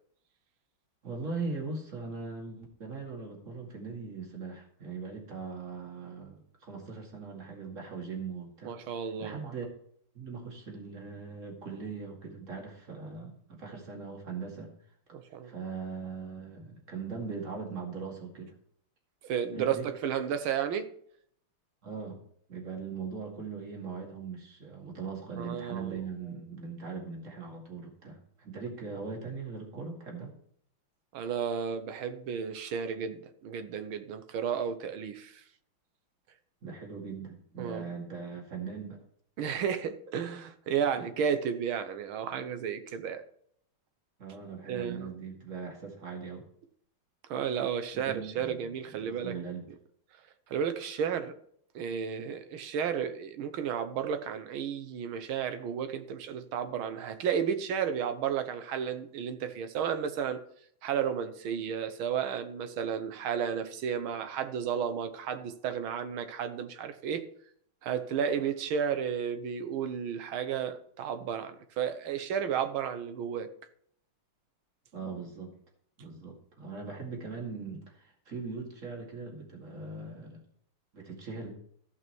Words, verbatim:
والله بص، انا من زمان وانا بتمرن في النادي سباحه، يعني بقالي بتاع خمستاشر سنه ولا حاجه، سباحه وجيم ما وبتاع، شاء الله. لحد قبل ما اخش ال- الكليه وكده. انت عارف، آه، في اخر سنه اهو في هندسه، ما شاء الله. فكان ده بيتعارض مع الدراسه وكده. في انت دراستك في ايه؟ الهندسة يعني؟ اه، بيبقى الموضوع كله ايه، مواعيدهم مش متناسقه، الامتحانات آه. دايما انت عارف بنمتحن على طول وبتاع. انت ليك هوايه تانية غير الكوره بتحبها؟ أنا بحب الشعر جدا جدا جدا، قراءة وتأليف. ده حلو جدا، آه. ده انت فنان بقى. يعني كاتب يعني، أو حاجة زي كده يعني. اه، انا بحب الناس آه. دي، بتبقى احساسها عالي اوي. آه، لا هو الشعر بتقول الشعر جميل، خلي بتوصل بالك. للقلب. خلي بالك الشعر. آه، الشعر ممكن يعبر لك عن أي مشاعر جواك أنت مش قادر تعبر عنها. هتلاقي بيت شعر بيعبر لك عن الحالة اللي أنت فيها، سواء مثلا حالة رومانسية، سواء مثلا حالة نفسية مع حد ظلمك، حد استغنى عنك، حد مش عارف إيه. هتلاقي بيت شعر بيقول حاجة تعبر عنك، فالشعر بيعبر عن اللي جواك. اه بالظبط بالظبط، انا بحب كمان في بيوت شعر كده بتبقى بتتشهر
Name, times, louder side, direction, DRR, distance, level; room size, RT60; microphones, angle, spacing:
voice 1, 1.0-8.8 9.2-9.7 10.1-14.7 15.4-18.5 19.5-19.9 21.8-22.2 22.5-30.3 36.6-39.0 41.0-41.1 44.2-46.4 47.9-48.6 48.9-49.6 74.9-75.5 76.0-80.4 80.9-81.5, right 5 dB, 35° right, 0 dB, 2.6 m, -40 dB
voice 2, 8.6-9.4 15.1-15.5 19.2-20.9 25.4-26.0 31.1-35.4 37.6-37.9 39.4-43.2 44.7-45.1 47.3-49.4 50.5-51.3 51.8-60.4 60.8-67.3 67.8-73.5, right 7 dB, 75° right, 9 dB, 1.7 m, -33 dB
14.5 x 5.6 x 4.5 m, 0.65 s
omnidirectional pair, 2.4 m